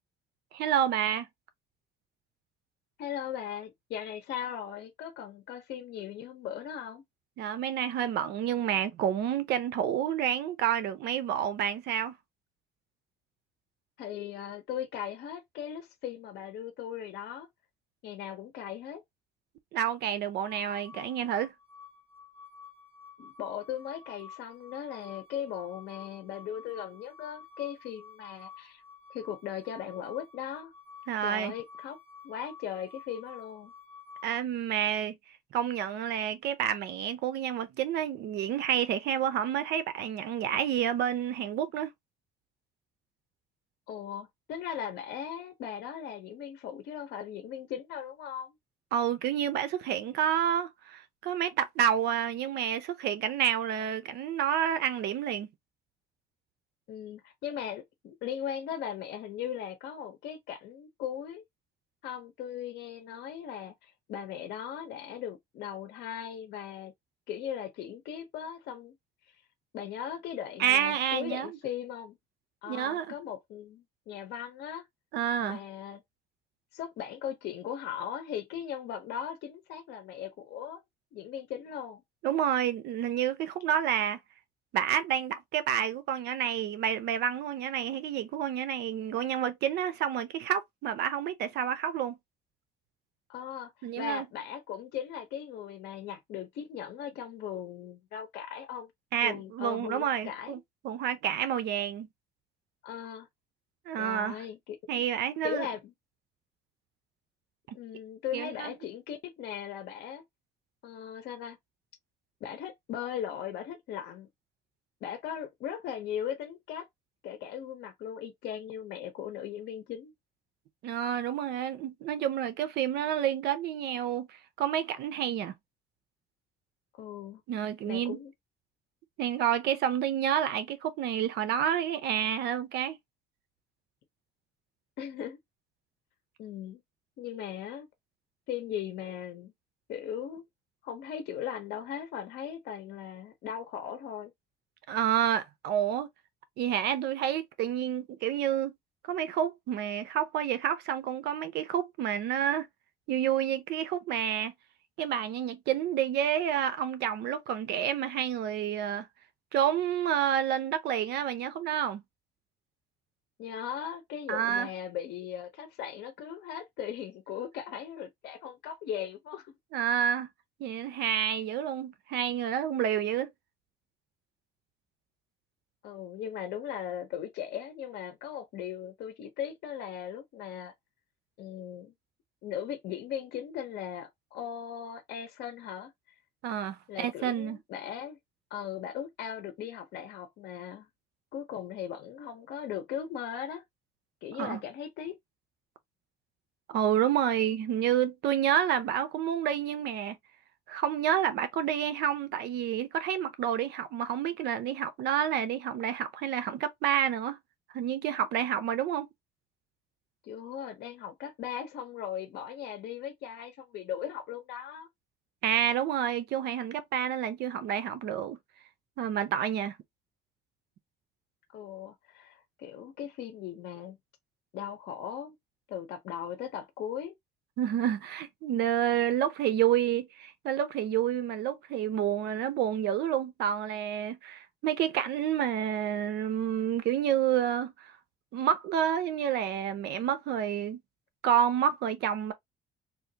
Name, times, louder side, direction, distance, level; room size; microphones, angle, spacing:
voice 1, 0.5-1.3 7.4-12.1 19.7-21.5 31.1-31.5 34.2-35.1 35.5-41.9 48.9-55.5 70.6-71.5 72.7-73.1 75.1-75.6 82.2-84.2 84.7-92.1 93.8-94.2 99.1-100.6 100.8-102.1 103.9-104.4 104.9-105.7 108.3-108.7 120.8-125.5 127.5-128.2 129.2-133.0 144.9-146.1 146.6-148.7 149.1-152.7 153.1-154.5 155.0-159.1 159.5-162.0 164.3-164.7 169.7-170.3 170.6-173.3 186.4-187.6 194.4-194.6 196.7-200.2 200.7-207.4 207.7-209.1 215.4-218.4 219.0-219.8 227.6-237.9 238.3-240.8 241.2-242.3, right 10 dB, 75° right, 0.6 m, -29 dB
voice 2, 3.0-7.0 14.0-17.5 18.0-19.0 23.2-28.8 29.1-30.7 31.2-32.0 32.2-33.7 43.9-48.5 56.9-61.4 62.0-66.9 67.3-68.9 69.7-72.2 72.6-74.8 75.4-76.0 76.7-80.8 81.1-82.0 93.3-98.9 99.2-100.6 102.8-103.3 104.0-105.0 105.4-105.9 107.7-110.2 110.8-111.6 112.4-114.3 115.0-116.9 117.2-120.1 127.0-127.4 127.8-128.3 135.0-135.4 136.4-136.8 137.2-137.9 138.5-139.5 139.9-140.4 140.8-144.3 163.4-169.5 175.8-180.7 181.4-181.9 182.4-185.9 186.9-188.2 188.5-190.9 191.3-193.6 194.2-195.2 210.2-214.9 221.5-224.0 224.5-225.4 225.7-227.1, left 9 dB, 75° left, 0.7 m, -38 dB
sound 1, 20.4-34.4, left 6 dB, 15° left, 0.8 m, -51 dB
3.5 x 2.5 x 2.7 m
cardioid pair, 110°, 17 cm